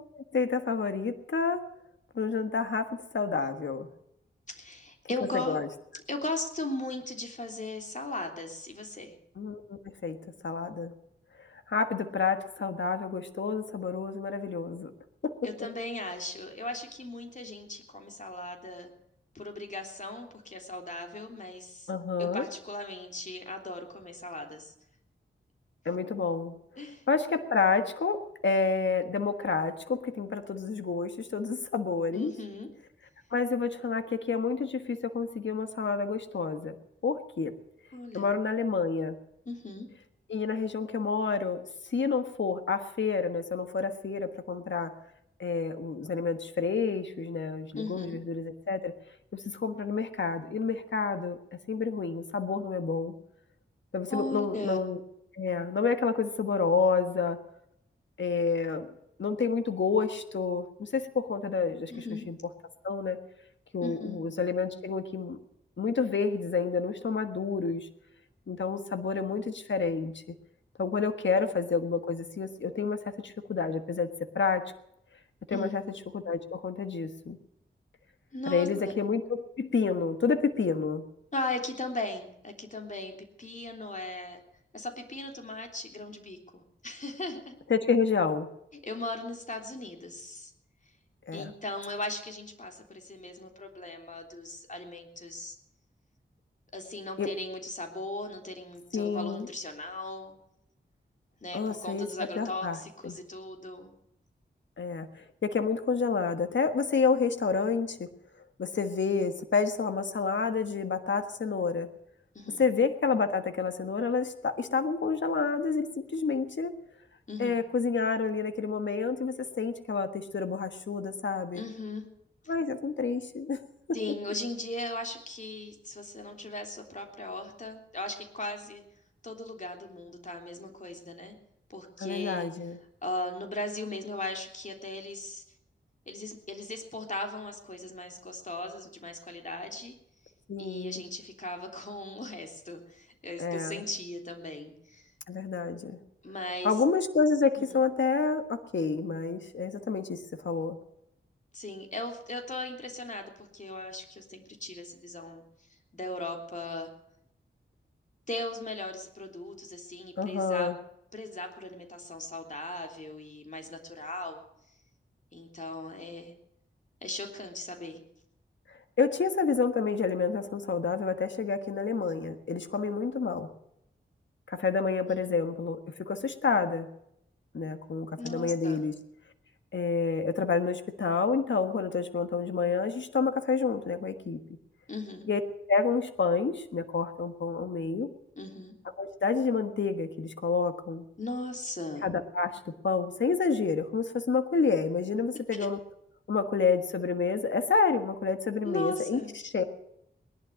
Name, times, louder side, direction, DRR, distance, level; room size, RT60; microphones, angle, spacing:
voice 1, 0.1-1.6 2.1-3.9 5.5-5.7 9.4-10.2 10.4-10.9 11.4-14.9 15.2-15.3 21.9-22.5 25.8-26.6 27.1-32.3 33.3-36.8 37.0-37.5 38.1-39.1 40.3-44.9 45.4-48.9 49.3-51.4 51.7-53.1 53.9-55.0 55.3-57.4 58.2-58.9 59.2-61.9 62.3-62.4 62.8-63.2 63.7-65.4 65.8-67.9 68.5-70.1 70.8-74.7 75.5-75.8 76.1-77.4 78.5-81.0 87.7-88.5 91.3-91.5 97.2-97.3 98.9-99.5 101.5-102.1 102.4-102.8 103.0-103.2 104.8-108.1 108.6-111.9 112.6-116.7 117.4-121.6 122.5-123.6 132.0-132.8 140.5-141.0 143.4-143.8 145.3-146.0 146.6-150.8 160.2-160.8 168.7-173.5 174.5-176.9 177.5-178.9 179.7-184.4 185.3-185.4 185.7-188.1 189.0-191.0 192.0-195.8 196.3-199.6, left 5 dB, 75° left, 8 dB, 1.5 m, -29 dB
voice 2, 4.5-5.6 6.1-9.1 15.4-18.9 19.3-21.9 22.2-24.7 26.8-27.0 32.1-32.7 37.9-38.3 39.4-39.9 47.8-48.2 54.1-54.8 61.9-62.3 63.8-64.2 75.5-75.7 78.3-78.7 81.3-84.4 84.7-87.6 88.8-90.5 91.3-95.5 96.7-100.3 101.4-103.9 112.3-112.6 117.3-117.5 121.5-122.1 122.4-122.5 123.9-128.8 129.2-131.3 131.7-132.5 133.0-135.4 136.1-140.0 140.6-145.1 146.2-146.7 147.7-147.8 151.5-155.4 155.9-156.9 158.3-160.7 161.1-164.4 165.3-166.3 167.0-168.0 175.1-175.2 178.2-178.9 184.9-185.3 188.4-188.7 191.2-192.1 198.6-199.3, left 2 dB, 40° left, 4 dB, 3.4 m, -38 dB
19.5 x 11.5 x 6.4 m, 0.79 s
wide cardioid pair, 80°, 19 cm